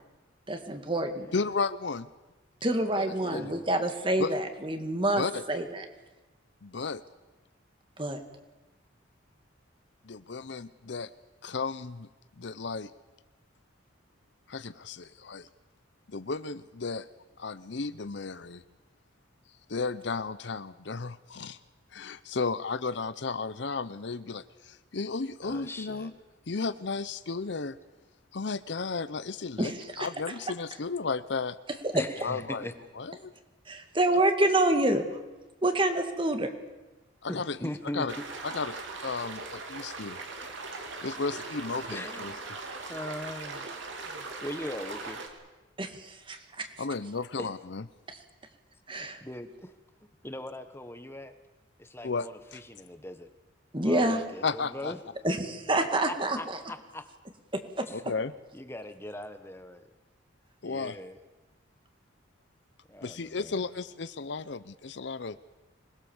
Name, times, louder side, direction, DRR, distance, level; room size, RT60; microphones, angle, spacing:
voice 1, 0.5-1.3 2.6-5.8 8.0-8.2 29.6-30.1 31.9-32.0 33.7-35.0 35.6-36.5 45.8-46.7 48.1-48.2 48.9-49.2 53.7-54.2 55.2-56.6 57.5-57.9, right 1 dB, 25° right, 7 dB, 2.0 m, -27 dB
voice 2, 1.3-2.1 3.0-3.1 3.3-3.5 4.2-4.3 5.0-5.4 6.6-7.0 10.0-11.1 11.4-12.1 12.4-12.9 14.5-15.5 16.1-17.1 17.4-18.6 19.7-21.6 21.9-26.1 26.5-27.8 28.3-29.7 30.0-31.6 32.2-32.7 33.0-33.3 37.2-37.6 37.9-38.1 38.4-38.8 39.0-40.2 41.0-42.3 46.8-47.8 52.0-52.6 54.4-54.9 57.9-58.3 60.6-61.0 63.0-65.4, left 4 dB, 60° left, 14 dB, 0.7 m, -34 dB
voice 3, 3.2-3.7 25.4-26.1 31.9-32.7 37.3-38.1 40.6-40.7 40.9-41.0 41.9-42.4 42.9-43.7 44.0-45.2 47.4-47.5 48.9-49.7 50.2-51.3 51.8-53.3 53.8-55.0 56.0-57.1 57.9-58.0 58.5-59.8 60.6-61.2 62.9-63.6, left 1 dB, 10° left, 9 dB, 1.3 m, -40 dB
sound 1, 38.1-45.3, right 3 dB, 70° right, 3.1 m, -40 dB
26.0 x 20.0 x 7.2 m, 1.1 s
head